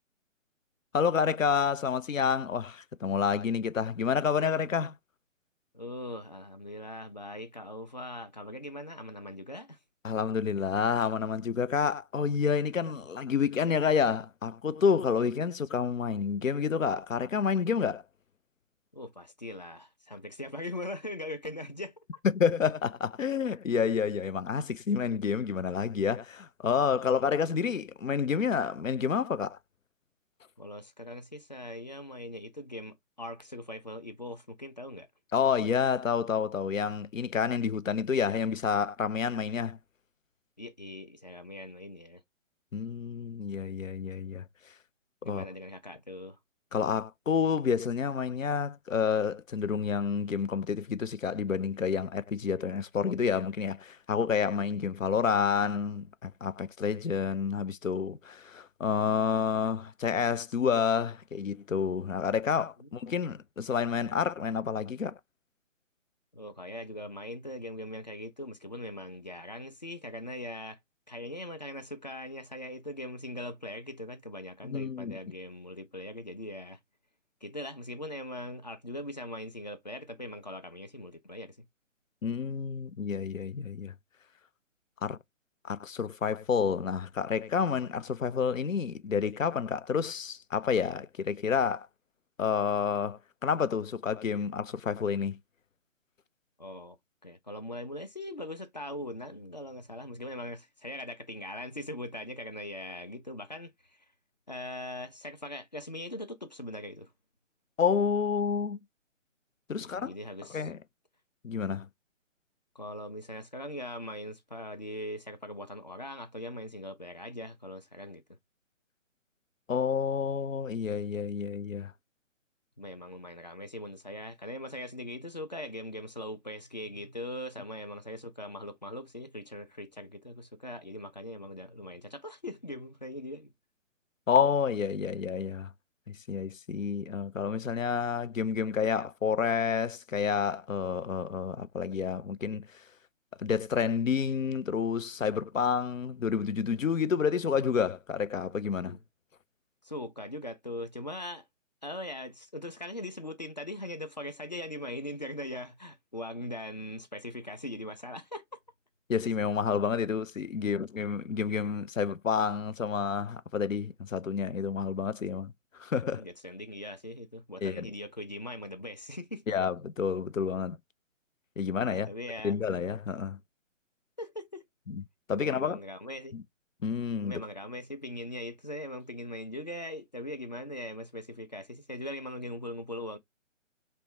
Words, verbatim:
Halo Kak Reka, selamat siang. Wah, ketemu lagi nih kita. Gimana kabarnya Kak Reka? Uh, alhamdulillah baik Kak Aufa. Kabarnya gimana? Aman-aman juga? Alhamdulillah, aman-aman juga Kak. Oh iya, ini kan lagi weekend ya Kak ya. Aku tuh kalau weekend suka main game gitu Kak. Kak Reka main game nggak? Oh, pastilah. Sampai setiap hari malah nggak weekend aja. Iya, iya, iya. Emang asik sih main game. Gimana lagi ya? Oh, kalau Kak Reka sendiri main gamenya, main game apa Kak? Kalau sekarang sih saya mainnya itu game Ark Survival Evolved. Mungkin tahu nggak? Oh iya, tahu tahu tahu. Yang ini kan yang di hutan itu ya, yang bisa ramean mainnya. Iya, iya, saya ramean mainnya. Hmm, iya, iya, iya, iya. Oh, Gimana dengan kakak tuh? kalau aku biasanya mainnya eh, cenderung yang game kompetitif gitu sih Kak dibanding ke yang R P G atau yang explore gitu ya mungkin ya. Aku kayak main game Valorant, Apex Legend, habis itu eh C S dua kayak gitu. Nah, Kak Reka mungkin selain main Ark main apa lagi Kak? Oh, kayak juga main tuh game-game yang kayak gitu. Meskipun memang jarang sih, karena ya kayaknya emang karena sukanya saya itu game single player gitu kan kebanyakan daripada Hmm. game multiplayer. Jadi ya gitu lah, meskipun emang Ark juga bisa main single player, tapi emang kalau ramenya sih multiplayer sih. Hmm, iya iya iya iya. Ark Ark Survival. Nah, Kak Reka main Ark Survival ini dari kapan, Kak? Terus apa ya? Kira-kira eh kenapa tuh suka game Ark Survival ini? Oke, kalau mulai-mulai sih baru setahunan kalau nggak salah, meskipun emang saya ada ketinggalan sih sebutannya karena ya gitu, bahkan eh server resminya itu udah tutup sebenarnya itu. Oh, terus sekarang Jadi pakai harus gimana? kalau misalnya sekarang ya main spa- di server buatan orang atau ya main single player aja kalau sekarang gitu. Oh, iya iya iya iya. Memang lumayan rame sih menurut saya. Karena emang saya sendiri itu suka ya game-game slow pace kayak gitu. Sama emang saya suka makhluk-makhluk sih, creature-creature gitu aku suka. Jadi makanya emang udah lumayan cocok lah gameplaynya dia. Oh, iya iya iya iya. I see I see. Eh, kalau misalnya game-game kayak Forest, kayak eh eh, eh, apa lagi ya? Mungkin Death Stranding, terus Cyberpunk dua ribu tujuh puluh tujuh gitu berarti suka juga Kak Reka apa gimana? Suka juga tuh. Cuma oh ya, untuk sekarang yang disebutin tadi hanya The Forest saja yang dimainin karena ya uang dan spesifikasi jadi masalah. Ya sih memang mahal banget itu sih game game game-game Cyberpunk sama apa tadi yang satunya itu mahal banget sih emang. Death Stranding iya sih itu. Buatan Iya, Hideo Kojima emang the best sih. ya betul betul banget. Ya gimana ya? Tapi ya Legenda lah ya. Heeh. Hmm. Tapi kenapa memang Kak? rame sih. Hmm, Memang rame sih pinginnya itu, saya emang pingin main juga, tapi ya gimana ya, emang spesifikasi sih saya juga emang lagi ngumpul-ngumpul uang.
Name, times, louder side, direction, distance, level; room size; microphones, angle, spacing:
voice 1, 0.9-5.0 10.0-18.0 22.2-29.6 35.3-39.8 42.7-44.4 45.2-45.5 46.7-65.2 74.6-75.2 82.2-83.9 85.0-85.2 85.6-91.9 92.4-95.4 107.8-108.8 109.7-110.1 110.5-110.8 111.4-111.9 119.7-121.9 134.3-135.7 136.1-142.7 143.4-149.0 159.1-165.5 165.8-166.3 167.6-167.9 169.5-170.8 171.6-172.1 172.4-173.4 174.9-175.0 175.3-175.8 176.3-176.4 176.8-177.4, left 6 dB, 90° left, 0.5 m, -29 dB
voice 2, 5.7-9.8 12.9-13.0 15.2-15.3 18.9-21.9 30.6-35.1 40.6-42.2 45.2-46.4 62.8-62.9 66.3-70.8 71.1-76.8 77.4-81.7 96.6-97.0 97.2-103.7 104.5-107.1 109.7-110.7 112.8-118.2 122.8-133.5 148.8-149.0 149.8-151.4 151.8-158.6 166.1-169.4 171.9-172.7 174.2-174.6 175.3-176.4 177.2-183.2, left 1 dB, 35° left, 0.4 m, -41 dB
3.4 x 2.2 x 4.2 m
figure-of-eight pair, 145°, 38 cm